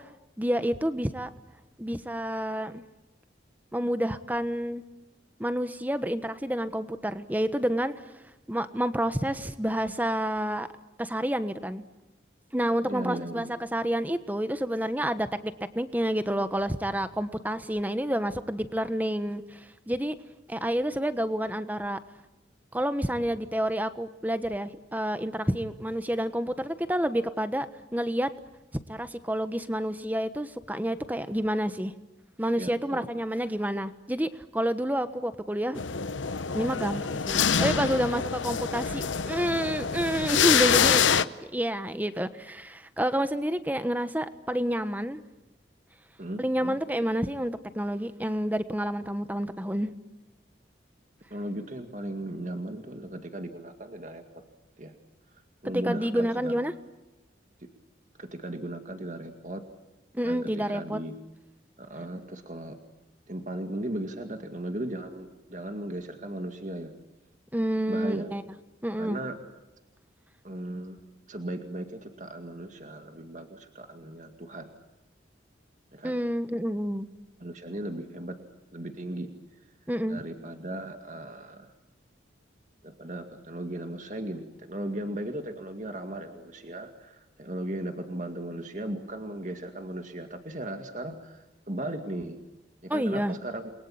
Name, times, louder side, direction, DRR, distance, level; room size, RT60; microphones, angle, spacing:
voice 1, 0.4-1.3 1.8-2.8 3.7-4.8 5.4-7.9 8.5-10.7 11.0-11.8 12.5-20.1 20.5-22.0 22.7-27.7 27.9-28.3 28.9-31.9 32.4-35.8 36.5-41.0 41.5-45.2 46.4-49.9 55.7-56.7 60.1-61.0 67.5-68.4 68.8-69.2 76.0-77.1 79.9-80.2 92.9-93.3, equal, 10° right, 11 dB, 1.2 m, -29 dB
voice 2, 12.9-13.5 32.6-33.1 41.2-41.3 46.2-46.8 51.3-54.2 54.8-54.9 55.6-56.6 57.6-57.7 58.2-59.6 60.2-61.1 61.8-62.8 63.3-66.9 67.9-68.3 69.0-69.4 70.4-71.0 71.3-74.8 75.9-76.2 77.4-78.4 78.7-79.3 80.1-81.7 82.8-92.4 92.8-93.7, right 1 dB, 40° right, 5 dB, 2.1 m, -37 dB
sound 1, 35.8-41.2, left 7 dB, 90° left, 0.9 m, -26 dB
29.5 x 22.5 x 8.7 m, 1.0 s
head